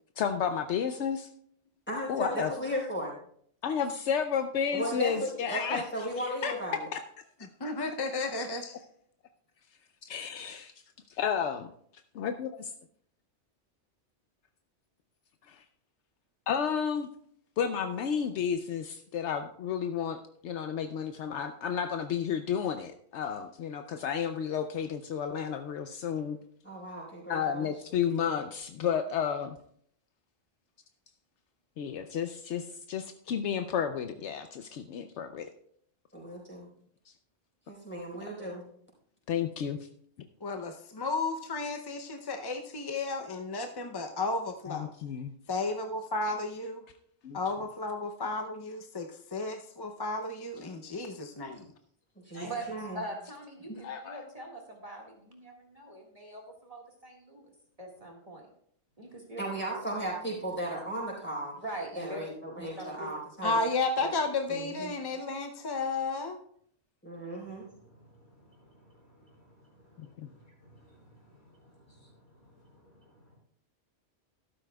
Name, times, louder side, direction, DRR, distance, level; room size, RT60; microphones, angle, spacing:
voice 1, 0.2-1.3 2.1-2.5 3.6-5.8 6.2-6.5 6.9-7.0 10.0-10.7 11.1-11.7 12.2-12.5 15.5-15.6 16.5-17.1 17.6-26.4 27.3-29.6 31.8-35.5 37.1-37.2 39.3-39.8 44.7-45.3 47.2-47.4 53.8-54.2 70.0-70.3, left 7 dB, 75° left, 8 dB, 0.9 m, -32 dB
voice 2, 1.9-3.1 4.7-6.9 26.6-27.7 36.1-36.7 37.7-38.6 52.2-53.0 53.7-53.8 59.4-61.5 62.0-63.6 64.0-64.1 64.5-64.9 67.0-67.6, equal, 10° left, -4 dB, 4.5 m, -36 dB
voice 3, 7.6-8.8 40.4-44.9 45.5-46.8 47.3-51.7 63.4-66.4, left 3 dB, 30° left, 4 dB, 0.4 m, -33 dB
voice 4, 52.3-52.7 59.0-59.1 67.4-73.3, equal, 60° left, -3 dB, 5.0 m, -55 dB
voice 5, 52.9-57.4 57.8-58.5 59.0-59.4 61.6-62.2 62.8-63.1 63.4-63.6, right 2 dB, 30° right, 0 dB, 1.8 m, -42 dB
12.5 x 12.5 x 2.3 m, 0.64 s
omnidirectional pair, 1.2 m